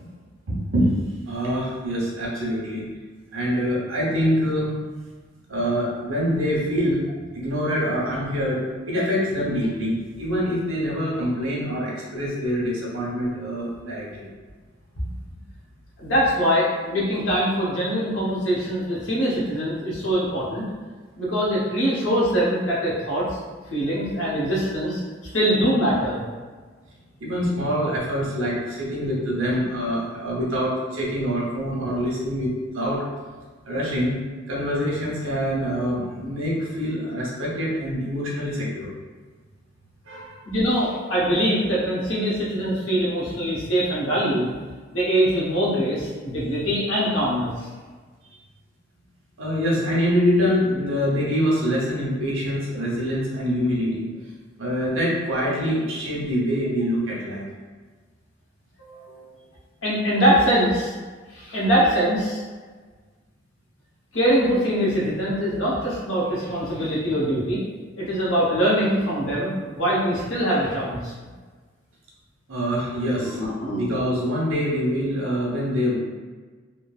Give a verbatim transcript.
Uh, yes, absolutely. And uh, I think uh, uh, when they feel ignored or unheard, it affects them deeply, even if they never complain or express their disappointment uh, directly. That's why making time for genuine conversations with senior citizens is so important because it reassures them that their thoughts, feelings, and existence still do matter. Even small efforts like sitting with them uh, uh, without checking our phone or listening without rushing conversations can uh, make feel respected and emotionally secure. You know, I believe that when senior citizens feel emotionally safe and valued, they age with more grace, dignity, and calmness. Uh, yes, and in return, the, they give us lesson in patience, resilience, and humility uh, that quietly shape the way we look at life. And in that sense, in that sense, caring for senior citizens is not just about responsibility or duty, it is about learning from them while we still have a chance. Uh, yes, because one day we will, uh, when their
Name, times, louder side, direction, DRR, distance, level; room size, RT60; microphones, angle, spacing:
voice 1, 0.5-0.9 1.3-2.8 3.3-4.7 5.5-7.0 7.3-14.3 27.2-33.0 33.6-34.2 34.5-38.9 40.1-40.4 49.4-54.1 54.6-57.4 72.5-73.4 73.7-76.0, equal, 85° right, -4 dB, 0.8 m, -25 dB
voice 2, 16.0-20.6 21.2-23.4 23.7-25.0 25.3-26.2 40.4-44.5 44.9-47.5 58.8-59.3 59.8-60.9 61.3-62.4 64.1-67.6 68.0-71.1 73.2-73.8, equal, 75° left, -6 dB, 0.9 m, -23 dB
3.1 x 2.1 x 2.4 m, 1.4 s
head